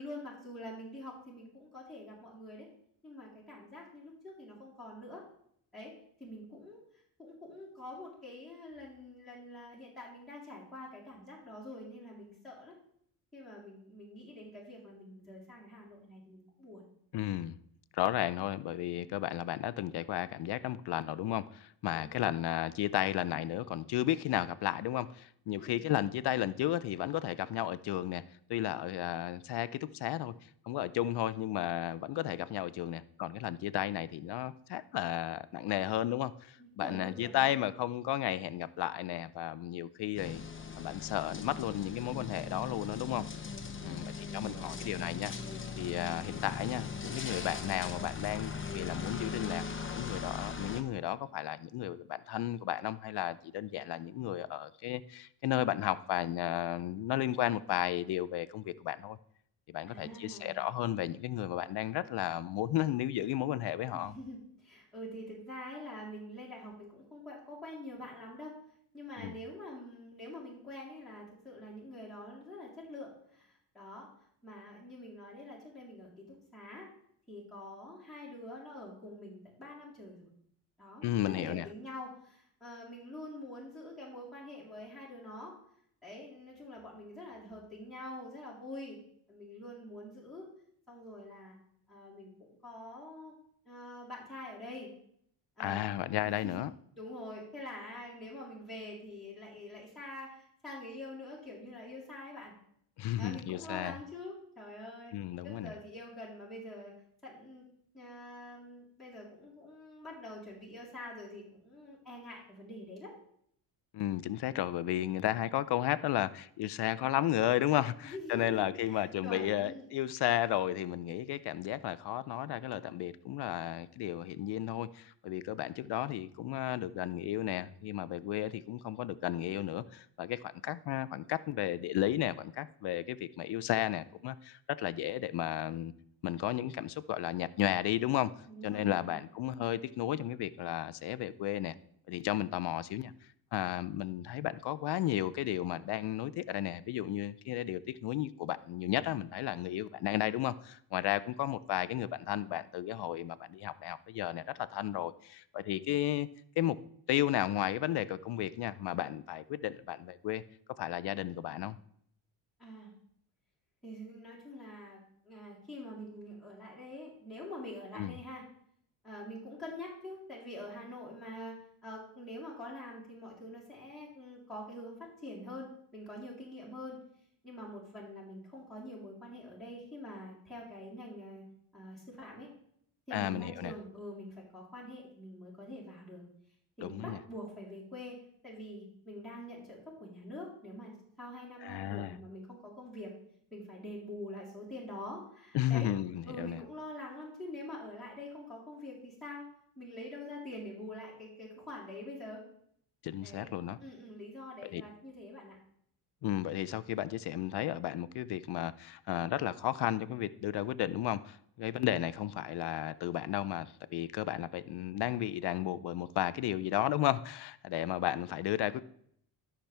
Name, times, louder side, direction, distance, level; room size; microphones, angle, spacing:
voice 1, 0.0-2.7 3.0-5.2 5.7-5.9 6.2-6.8 7.2-12.7 13.3-16.9 21.9-22.4 25.6-25.8 36.6-37.6 43.8-44.9 59.9-60.6 63.9-68.5 68.9-74.1 74.4-76.3 76.5-76.9 77.3-80.3 80.8-85.5 86.0-89.0 89.3-90.4 90.9-91.6 91.9-93.3 93.7-94.9 95.6-95.8 96.3-96.6 97.0-102.5 103.2-105.1 105.4-106.9 107.2-107.6 107.9-113.1 118.1-119.9 138.5-139.2 162.6-162.9 163.8-168.4 169.0-171.6 171.8-177.0 177.4-181.4 181.7-182.5 183.1-186.2 186.8-188.2 188.4-190.9 191.2-193.1 193.5-195.9 196.3-199.5 199.8-202.4 203.2-203.5 203.8-205.6, left 1 dB, ahead, 3.5 m, -46 dB
voice 2, 17.1-17.6 17.9-28.2 28.5-30.3 30.7-40.4 40.8-43.3 43.8-45.3 45.8-49.6 49.9-59.2 59.7-64.1 69.2-69.4 81.0-81.7 95.6-96.7 103.0-104.0 105.1-105.7 113.9-135.9 136.2-138.3 138.6-141.7 142.1-143.1 143.5-156.3 156.6-156.8 157.1-160.4 160.8-161.8 168.0-168.2 183.1-183.7 186.8-187.2 191.6-192.2 195.5-196.6 203.0-203.8 204.6-204.8 206.2-218.8, left 13 dB, 55° left, 0.5 m, -33 dB
sound 1, 40.2-50.8, left 5 dB, 25° left, 0.9 m, -40 dB
13.0 x 6.0 x 3.4 m
cardioid pair, 95°, 49 cm